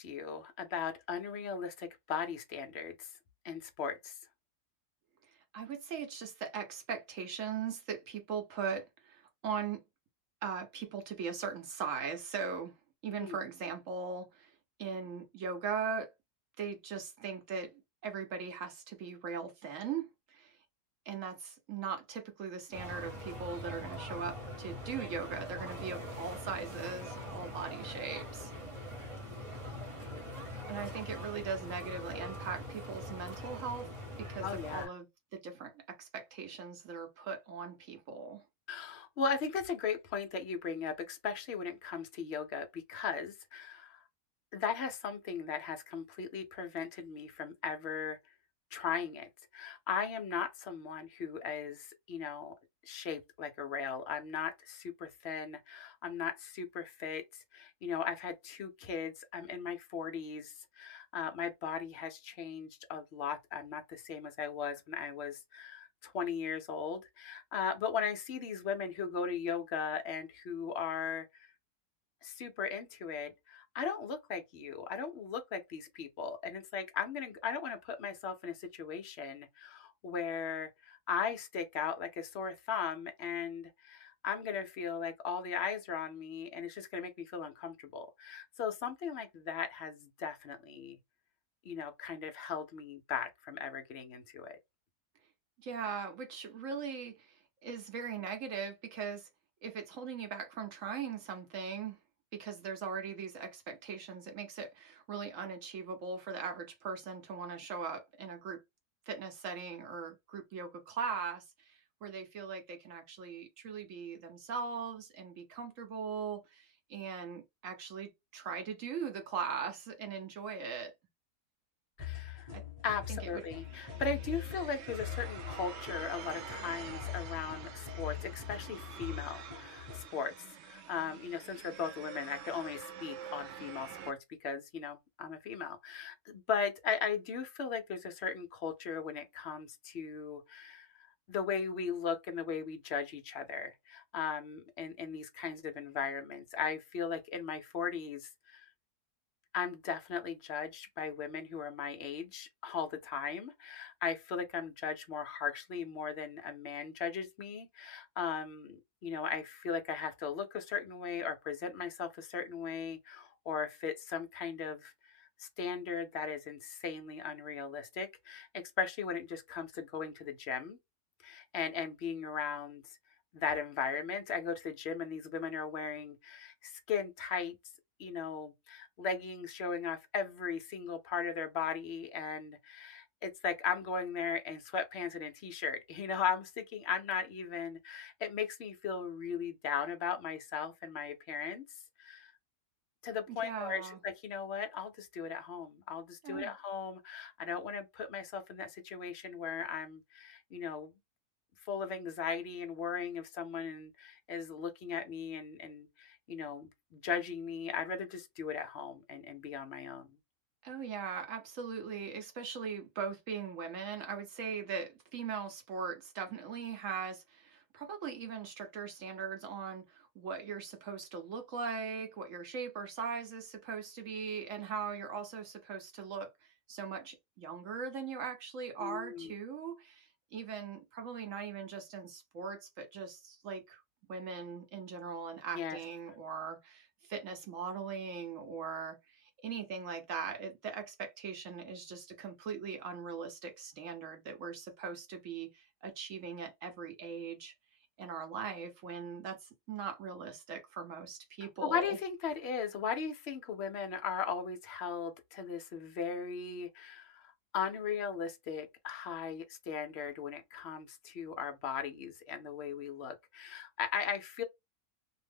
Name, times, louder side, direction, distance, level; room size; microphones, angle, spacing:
voice 1, 0.0-3.1 3.4-4.2 13.1-13.4 34.4-34.9 38.7-44.0 44.5-48.2 48.7-52.5 52.8-71.5 72.2-91.0 91.6-94.5 122.0-122.5 122.8-130.3 130.6-140.9 141.3-148.6 149.5-170.8 171.2-173.0 173.3-177.6 178.0-191.6 192.0-192.3 193.0-200.9 201.7-210.1 228.8-229.3 235.5-235.8 251.6-264.4, left 6 dB, 65° left, 0.6 m, -38 dB
voice 2, 5.5-9.8 10.4-12.8 13.0-14.5 14.8-16.1 16.6-20.6 21.1-28.5 30.7-33.9 34.2-38.4 95.6-99.3 99.6-102.0 102.3-108.6 109.1-120.9 122.5-122.6 123.1-123.4 193.4-194.0 196.2-196.5 210.6-233.8 234.1-247.5 248.0-252.0, right 6 dB, 65° right, 0.9 m, -40 dB
sound 1, 22.7-34.9, equal, 25° right, 0.7 m, -43 dB
sound 2, 122.0-130.1, left 11 dB, 15° left, 0.8 m, -43 dB
sound 3, 122.8-134.1, right 8 dB, 85° right, 0.6 m, -47 dB
2.7 x 2.0 x 3.3 m
omnidirectional pair, 1.7 m